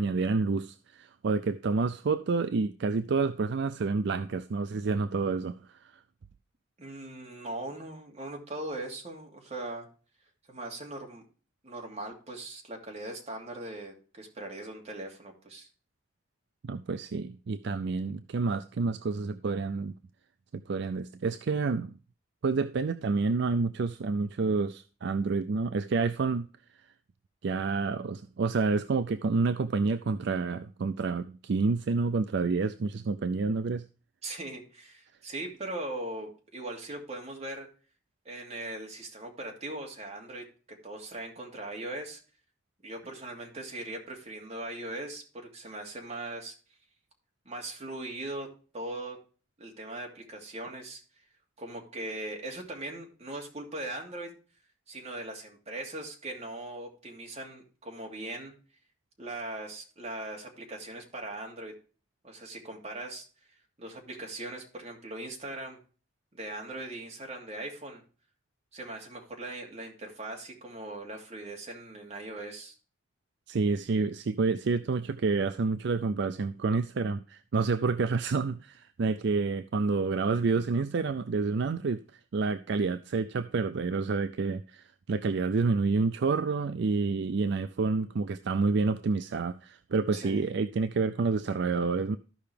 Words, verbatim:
añadieran luz. O de que tomas foto y casi todas las personas se ven blancas. No sé si has notado eso. Mm, No, no, no he notado eso. O sea, se me hace norm- normal, pues, la calidad estándar de que esperarías de un teléfono, pues. No, pues sí. Y también, ¿qué más? ¿Qué más cosas se podrían, se podrían decir? Es que, pues depende también, ¿no? Hay muchos, hay muchos Android, ¿no? Es que iPhone ya, o, o sea, es como que con una compañía contra, contra quince, ¿no? Contra diez muchas compañías, ¿no crees? Sí, sí, pero igual sí lo podemos ver en el sistema operativo, o sea, Android, que todos traen contra iOS. Yo personalmente seguiría prefiriendo iOS porque se me hace más, más fluido todo el tema de aplicaciones. Como que eso también no es culpa de Android, sino de las empresas que no optimizan como bien las, las aplicaciones para Android. O sea, si comparas dos aplicaciones, por ejemplo, Instagram de Android y Instagram de iPhone, se me hace mejor la, la interfaz y como la fluidez en, en iOS. Sí, sí, sí, güey, sí he visto mucho que hacen mucho la comparación con Instagram. No sé por qué razón, de que cuando grabas videos en Instagram desde un Android, la calidad se echa a perder, o sea, de que la calidad disminuye un chorro y, y en iPhone como que está muy bien optimizada. Pero pues sí, Sí. ahí tiene que ver con los desarrolladores.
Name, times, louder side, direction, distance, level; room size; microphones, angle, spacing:
voice 1, 0.0-5.8 16.6-19.9 20.5-21.9 22.4-26.5 27.4-33.8 73.5-82.0 82.3-92.2, right 4 dB, 60° right, 0.4 m, -29 dB
voice 2, 6.8-9.9 10.5-11.2 11.6-15.7 34.2-37.7 38.2-42.2 42.8-46.5 47.4-48.5 48.7-49.2 49.6-51.0 51.6-54.3 54.9-58.5 59.2-61.8 62.2-63.2 63.8-65.8 66.3-68.0 68.7-72.7 90.1-90.5, right 2 dB, 35° right, 2.7 m, -40 dB
14.0 x 5.7 x 3.3 m
head